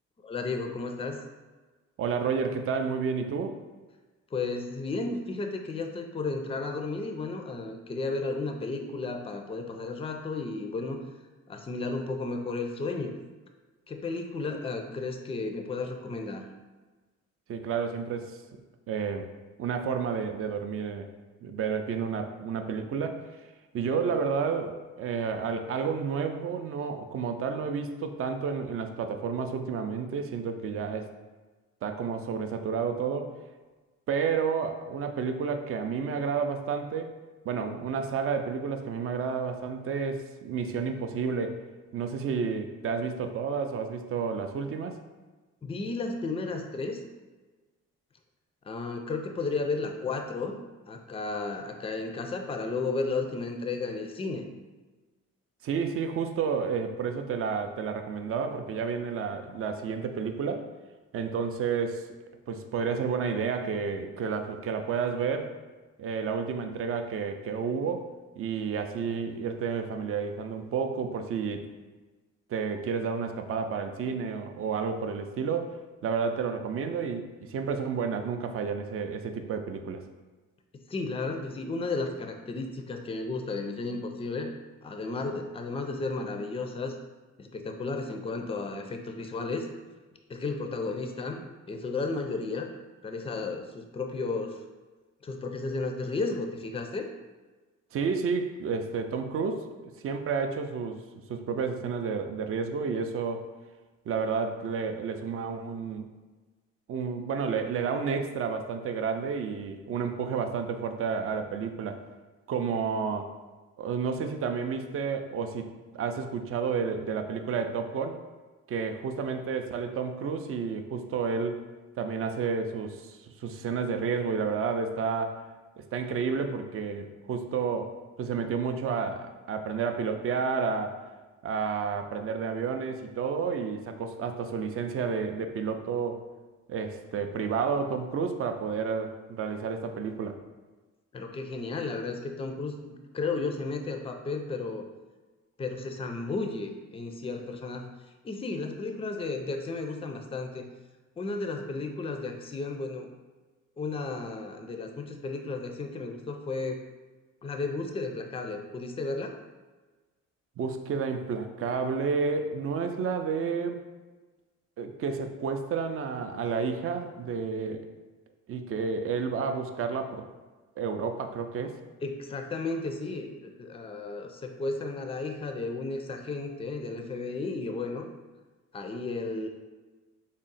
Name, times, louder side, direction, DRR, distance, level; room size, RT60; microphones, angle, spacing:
voice 1, 0.2-1.2 4.3-11.0 11.5-13.2 13.9-16.5 45.6-47.0 48.6-50.6 50.9-54.5 80.7-84.5 84.8-87.0 87.4-89.7 90.3-91.4 91.7-92.7 93.0-94.6 95.2-97.1 141.1-144.8 145.6-147.9 148.2-150.6 151.2-153.1 153.8-156.8 157.4-159.4 172.0-178.1 178.7-179.5, left 3 dB, 20° left, 5 dB, 0.4 m, -33 dB
voice 2, 2.0-3.6 17.5-18.4 18.9-19.3 19.6-21.1 21.4-23.2 23.7-31.1 31.8-33.3 34.1-37.1 37.5-41.6 41.9-45.0 55.6-60.7 61.1-62.0 62.5-65.6 66.0-68.1 68.4-71.7 72.5-75.8 76.0-80.0 97.9-101.0 101.3-103.5 104.1-106.1 106.9-112.0 112.5-113.3 113.8-115.7 115.9-118.2 118.7-121.6 122.0-125.4 125.8-131.0 131.4-136.2 136.7-140.4 160.6-163.8 164.8-167.9 168.5-170.3 170.8-171.8, right 5 dB, 50° right, 7 dB, 0.4 m, -31 dB
3.6 x 2.1 x 3.9 m, 1.3 s
cardioid pair, 90°, 30 cm